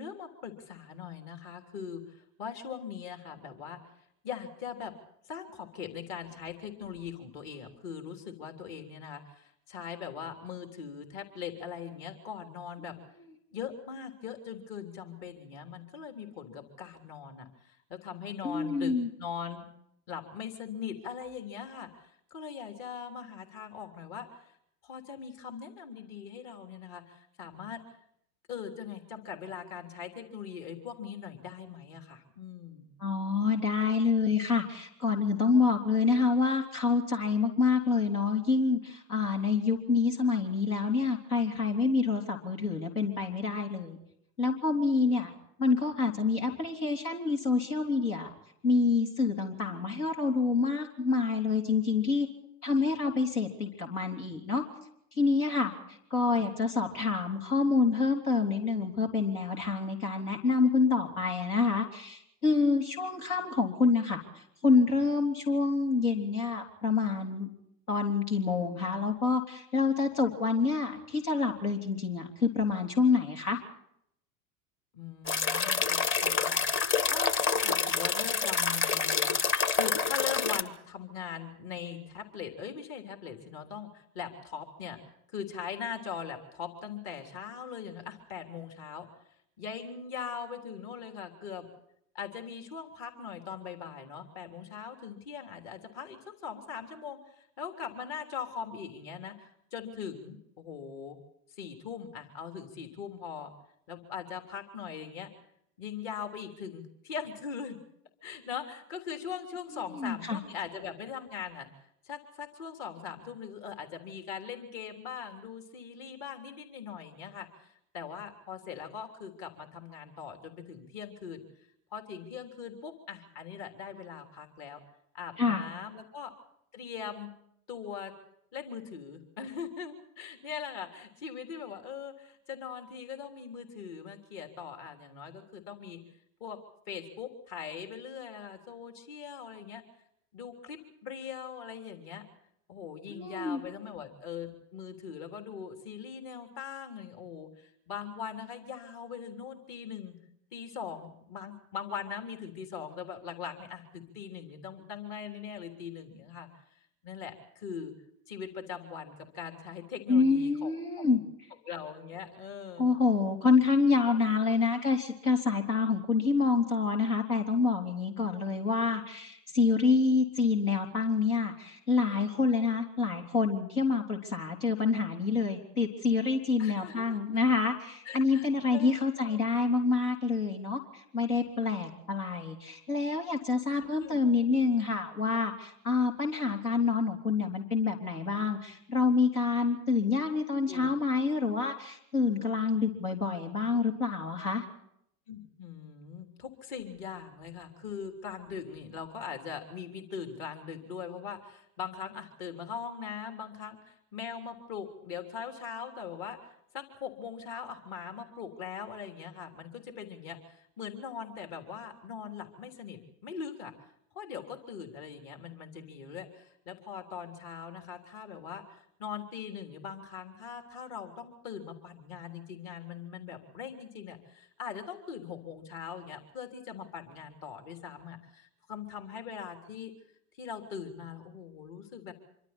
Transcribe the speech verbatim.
เรื่องมาปรึกษาหน่อยนะคะคือว่าช่วงนี้อะค่ะแบบว่าอยากจะแบบสร้างขอบเขตในการใช้เทคโนโลยีของตัวเองอะคือรู้สึกว่าตัวเองเนี่ยนะคะใช้แบบว่ามือถือแท็บเล็ตอะไรอย่างเงี้ยก่อนนอนแบบเยอะมากเยอะจนเกินจำเป็นอย่างเงี้ยมันก็เลยมีผลกับการนอนน่ะแล้วทำให้นอือนดึกมนอนหลับไม่สนิทอะไรอย่างเงี้ยค่ะก็เลยอยากจะมาหาทางออกหน่อยว่าพอจะมีคำแนะนำดีๆให้เราเนี่ยนะคะสามารถ เออจะไงจำกัดเวลาการใช้เทคโนโลยีไอ้พวกนี้หน่อยได้ไหมอะค่ะอืมอ๋อได้เลยค่ะก่อนอื่นต้องบอกเลยนะคะว่าเข้าใจมากๆเลยเนาะยิ่งอ่าในยุคนี้สมัยนี้แล้วเนี่ยใครๆไม่มีโทรศัพท์มือถือเนี่ยเป็นไปไม่ได้เลยแล้วพอมีเนี่ยมันก็อาจจะมีแอปพลิเคชันมี Social Media มีสื่อต่างๆมาให้เราดูมากมายเลยจริงๆที่ทำให้เราไปเสพติดกับมันอีกเนาะทีนี้อะค่ะก็อยากจะสอบถามข้อมูลเพิ่มเติมนิดหนึ่งเพื่อเป็นแนวทางในการแนะนำคุณต่อไปอะนะคะ คือช่วงค่ำของคุณน่ะค่ะคุณเริ่มช่วงเย็นเนี่ยประมาณตอนกี่โมงคะแล้วก็เราจะจบวันเนี่ยที่จะหลับเลยจริงๆอะคือประมาณช่วงไหนคะอืมโอเคค่ะถ้าหมายถึงว่าเริ่มวันยังไงนะคือถ้าเริ่มวันทำงานในแท็บเล็ตเอ๊ยไม่ใช่แท็บเล็ตสิเนาะต้องแล็ปท็อปเนี่ยคือใช้หน้าจอแล็ปท็อปตั้งแต่เช้าเลยอย่างน้อยอะแปดโมงเช้ายิงยาวไปถึงโน่นเลยค่ะเกือบอาจจะมีช่วงพักหน่อยตอนบ่ายๆเนาะแปดโมงเช้าถึงเที่ยงอาจจะอาจจะพักอีกสักสองถึงสามชั่วโมงแล้วก็กลับมาหน้าจอคอมอีกอย่างเงี้ยนะจนถึงโอ้โฮสี่ทุ่มอะเอาถึงสี่ทุ่มพอ แล้วอาจจะพักหน่อยอย่างเงี้ยยิงยาวไปอีกถึงเที่ยงคืนเนาะก็คือช่วงช่วงอืมสองถึงสามค่ะทุ่มนี่อาจจะแบบไม่ได้ทำงานอะสักสักช่วงสองถึงสามทุ่มนี่คือเอออาจจะมีการเล่นเกมบ้างดูซีรีส์บ้างนิดๆหน่อยๆอย่างเงี้ยค่ะแต่ว่าพอเสร็จแล้วก็คือกลับมาทำงานต่อจนไปถึงเที่ยงคืนพอถึงเที่ยงคืนปุ๊บอะอันนี้แหละได้เวลาพักแล้วอาบค่ะน้ำแล้วก็เตรียมตัวเล่นมือถือเนี่ยแหละค่ะชีวิตที่แบบว่าเออ จะนอนทีก็ต้องมีมือถือมาเขี่ยต่ออ่านอย่างน้อยก็คือต้องมีพวกเฟซบุ๊กไถไปเรื่อยอะค่ะ social อะไรอย่างเงี้ยดูคลิป Reel อะไรอย่างเงี้ยโอ้โฮยิอืงยามวไปตั้งแบบว่าเออมือถือแล้วก็ดูซีรีส์แนวตั้งอะไรโอ้โฮบางวันนะคะยาวไปถึงนู่นตีหนึ่งตีสองบางบางวันนะมีถึงตีสองแต่แบบหลักๆเนี่ยอะถึงตีหนึ่งเนี่ยต้องต้องได้แน่ๆเลยตีหนึ่งอย่างเงี้ยค่ะนั่นแหละคือชีวิตประจำวันกับการใช้เทคโนอืโลยีของของ ม ของเราอย่างเงี้ยเออโอ้โฮค่อนข้างยาวนานเลยนะกับชกับสายตาของคุณที่มองจอนะคะแต่ต้องบอกอย่างงี้ก่อนเลยว่าซีรีส์จีนแนวตั้งเนี่ยหลายคนเลยนะหลายคนที่มาปรึกษาเจอปัญหานี้เลยติดซีรีส์จีนแนวตั้งนะคะอันนี้เป็นอะไรที่เข้าใจได้มากๆเลยเนาะไม่ได้แปลกอะไรแล้วอยากจะทราบเพิ่มเติมนิดหนึ่งค่ะว่าอ่าปัญหาการนอนของคุณเนี่ยมันเป็นแบบไหนบ้าง เรามีการตื่นยากในตอนเช้าไหมหรือว่าตื่นกลางดึกบ่อยๆบ้างหรือเปล่าอะคะอื้อฮือทุกสิ่งอย่างเลยค่ะคือกลางดึกนี่เราก็อาจจะมีมีตื่นกลางดึกด้วยเพราะว่าบางครั้งอะตื่นมาเข้าห้องน้ำบางครั้งแมวมาปลุกเดี๋ยวเช้าๆแต่แบบว่าสักหกโมงเช้าอะหมามาปลุกแล้วอะไรอย่างเงี้ยค่ะมันก็จะเป็นอย่างเงี้ยเหมือนนอนแต่แบบว่านอนหลับไม่สนิทไม่ลึกอะเพราะเดี๋ยวก็ตื่นอะไรอย่างเงี้ยมันมันจะมีอยู่ด้วยแล้วพอตอนเช้านะคะถ้าแบบว่านอนตีหนึ่งเนี่ยบางครั้งถ้าถ้าเราต้องตื่นมาปั่นงานจริงๆงานมันมันแบบเร่งจริงๆเนี่ย อาจจะต้องตื่นหกโมงเช้าอย่างเงี้ยเพื่อที่จะมาปั่นงานต่อด้วยซ้ำอะทำทำให้เวลาที่ที่เราตื่นมาแล้วโอ้โฮรู้สึกแบบ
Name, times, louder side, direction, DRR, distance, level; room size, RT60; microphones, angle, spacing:
voice 1, 0.0-3.8 4.2-4.9 5.3-13.0 13.5-19.7 20.1-24.6 24.8-27.8 28.5-32.9 56.4-56.5 74.9-85.0 85.3-89.1 89.6-91.7 92.1-101.2 101.6-103.5 103.9-105.3 105.8-107.8 108.2-111.7 112.0-121.4 121.9-124.8 125.1-126.3 126.7-127.3 127.7-128.1 128.5-136.0 136.4-136.6 136.9-139.8 140.3-142.3 142.7-150.2 150.5-156.5 157.0-157.9 158.3-161.1 161.7-162.9 176.6-177.2 178.1-179.4 183.7-184.3 190.7-190.9 195.3-206.4 206.7-213.7 214.2-229.9 230.4-232.1, left 7 dB, 50° left, 5 dB, 3.6 m, -41 dB
voice 2, 18.4-19.1 33.0-44.0 44.4-45.3 45.6-48.3 48.6-52.3 52.6-54.6 55.1-55.7 56.1-64.2 64.6-67.5 67.9-73.6 110.0-110.4 125.4-125.6 143.1-143.6 160.1-161.2 162.8-194.6, left 4 dB, 80° left, 2 dB, 3.7 m, -27 dB
sound 1, 75.3-80.6, left 5 dB, 25° left, 1.4 m, -27 dB
26.0 x 25.0 x 4.3 m, 0.73 s
hypercardioid pair, 90°, 44 cm